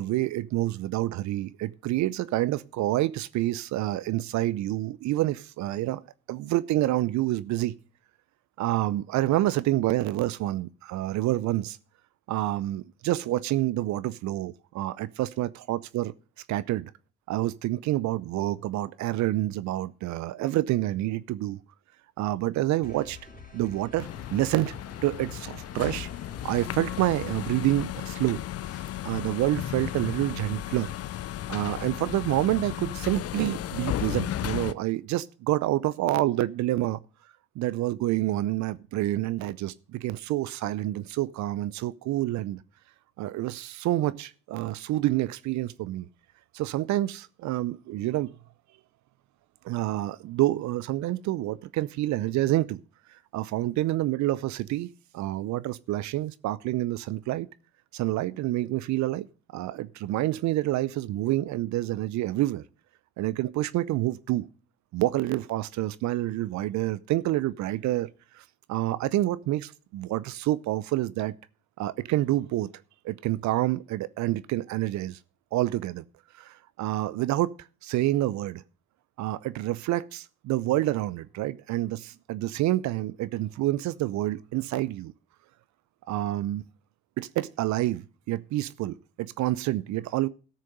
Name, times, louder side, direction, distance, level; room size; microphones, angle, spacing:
voice 1, 0.0-6.0 6.3-7.7 8.6-11.8 12.3-16.1 16.5-16.9 17.3-21.6 22.2-23.2 23.5-24.7 25.0-26.1 26.4-28.4 29.0-30.9 31.5-37.0 37.6-42.6 43.2-46.1 46.5-48.3 49.6-52.8 53.1-54.9 55.1-57.5 57.9-59.3 59.5-62.6 63.2-64.5 64.9-68.1 68.3-68.4 68.7-71.3 71.8-72.7 73.0-75.2 75.5-76.0 76.4-77.5 77.8-78.6 79.2-85.1 86.1-86.6 87.2-90.3, right 15 dB, 65° right, 0.6 m, -28 dB
sound 1, 22.8-27.2, left 3 dB, 25° left, 3.3 m, -47 dB
sound 2, 24.0-34.7, left 12 dB, 50° left, 0.6 m, -34 dB
14.0 x 6.5 x 5.3 m
hypercardioid pair, 50°, 32 cm